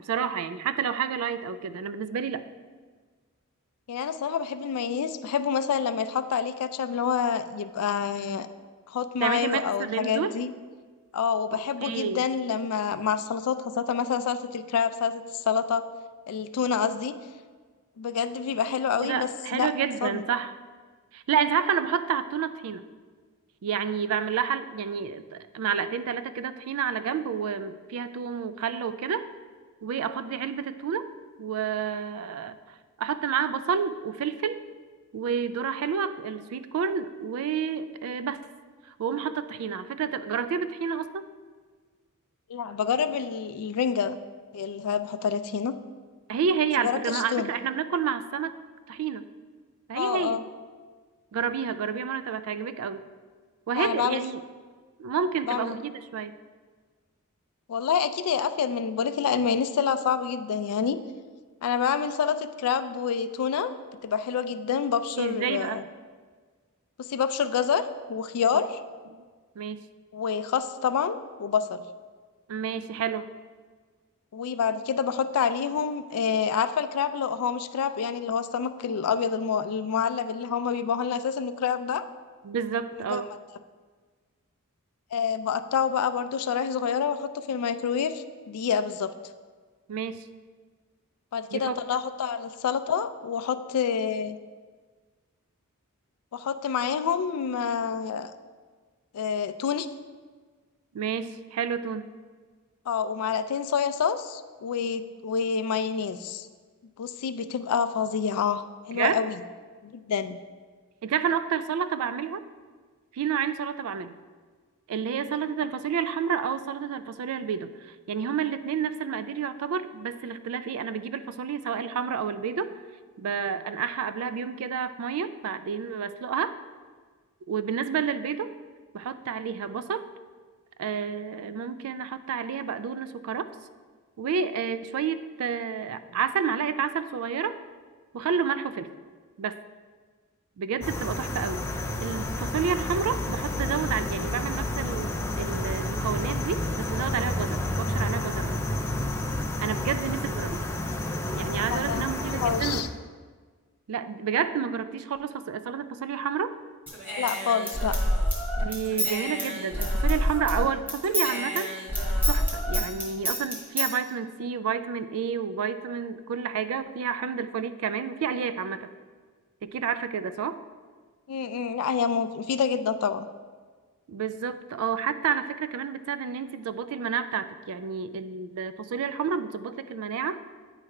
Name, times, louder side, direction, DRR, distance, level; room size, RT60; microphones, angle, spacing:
voice 1, 0.1-2.4 9.2-10.3 11.5-12.3 19.0-20.5 21.1-22.8 23.6-29.3 29.8-31.1 31.4-32.6 33.0-34.6 35.1-38.4 39.0-41.3 46.3-48.6 48.9-49.2 49.9-50.4 51.3-53.1 53.7-54.4 55.0-56.3 65.2-65.8 69.1-69.2 69.6-69.8 72.5-73.3 82.4-83.3 89.9-90.2 91.5-91.8 100.9-102.0 108.9-109.2 111.0-112.4 113.1-114.1 114.9-122.7 123.2-126.5 127.5-128.5 128.9-130.0 130.8-133.5 134.2-137.5 138.1-138.9 139.4-139.6 140.6-141.6 142.0-145.1 145.4-148.6 149.6-150.7 151.3-152.9 153.9-156.5 158.6-161.7 162.3-168.9 169.6-170.6 174.1-180.4, right 7 dB, 75° right, 13 dB, 0.3 m, -29 dB
voice 2, 3.9-8.5 8.9-10.5 11.1-15.8 16.3-17.2 18.0-19.7 20.0-20.2 42.5-44.2 44.5-45.8 46.8-47.5 49.9-50.4 53.8-54.2 55.5-55.7 57.7-61.0 61.6-63.7 64.0-65.8 67.0-67.8 68.1-68.8 70.1-71.8 74.3-82.0 83.1-83.2 85.1-89.1 91.3-94.4 96.3-98.3 99.1-99.9 102.9-106.5 107.0-109.4 109.8-110.4 151.7-152.9 157.2-158.0 171.3-173.3, left 7 dB, 90° left, 12 dB, 0.4 m, -27 dB
sound 1, 140.8-152.8, left 1 dB, 10° left, 0.4 m, -30 dB
Human voice / Scissors, 156.9-160.6 160.9-163.9, equal, 10° right, 1.2 m, -27 dB
8.8 x 3.2 x 4.8 m, 1.5 s
head